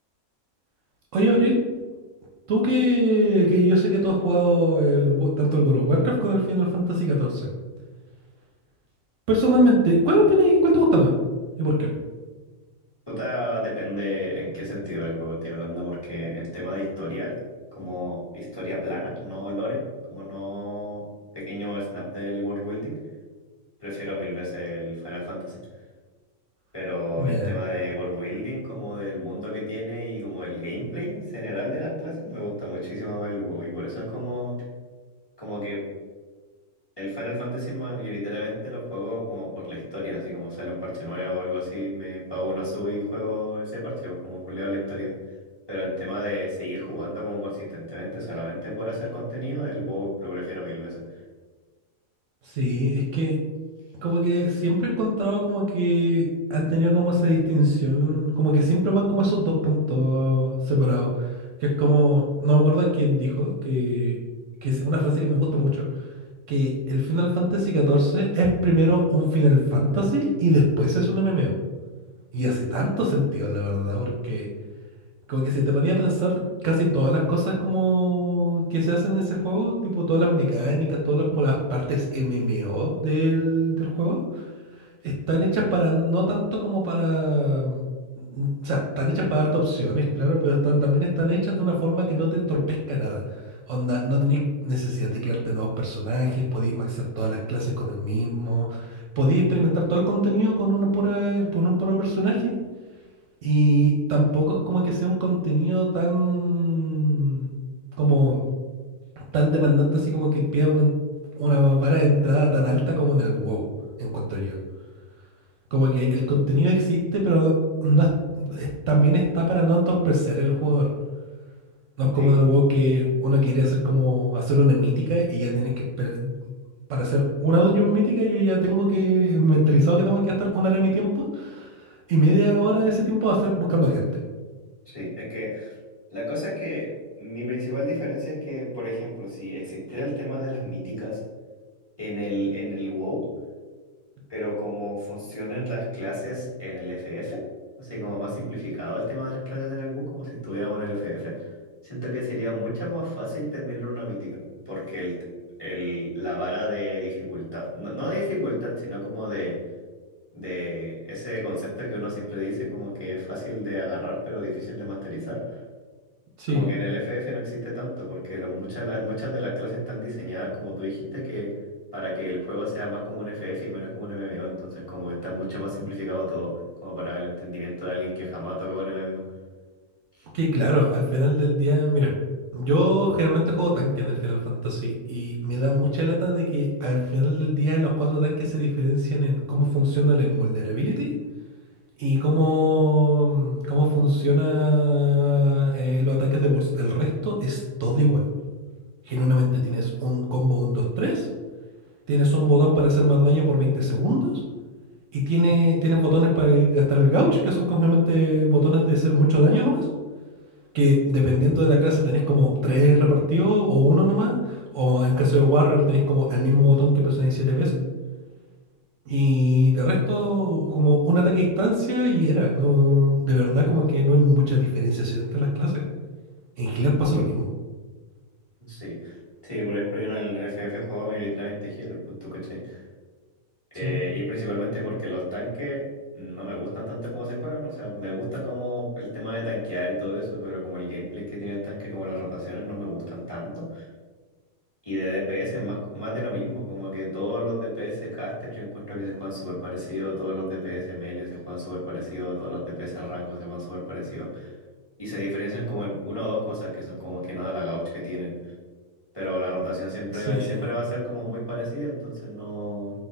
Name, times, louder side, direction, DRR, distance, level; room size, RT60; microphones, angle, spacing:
voice 1, 1.1-1.6 2.5-7.5 9.3-11.1 11.6-11.9 27.2-27.5 52.4-53.4 54.0-61.3 61.6-64.1 64.6-65.8 66.5-71.5 72.3-74.5 75.3-76.3 76.6-84.5 85.0-87.8 88.3-93.2 93.7-102.5 103.4-107.5 108.0-108.4 109.2-110.9 111.4-113.6 114.0-114.6 115.7-117.5 117.8-118.1 118.4-120.9 122.0-126.3 126.9-134.0 166.4-166.7 180.3-182.1 182.5-191.1 192.0-198.2 199.1-201.3 202.1-204.3 205.1-209.9 210.7-217.7 219.1-225.8 226.6-227.5 233.8-234.0 260.1-260.7, equal, 70° right, -1 dB, 0.9 m, -21 dB
voice 2, 13.1-17.3 17.7-19.8 20.1-21.0 21.3-22.9 23.8-25.5 26.7-34.6 35.4-35.8 37.0-45.1 45.7-51.2 122.2-122.3 134.8-135.8 136.1-141.2 142.0-143.2 144.3-147.4 147.8-151.5 151.8-155.1 155.6-159.6 160.3-165.6 166.5-171.5 171.9-176.5 176.8-179.2 180.1-180.3 228.7-232.8 233.7-235.8 236.1-243.9 244.8-254.5 255.0-258.5 259.1-262.9, left 1 dB, 15° left, -8 dB, 1.5 m, -31 dB
3.9 x 2.4 x 3.8 m, 1.4 s
omnidirectional pair, 1.5 m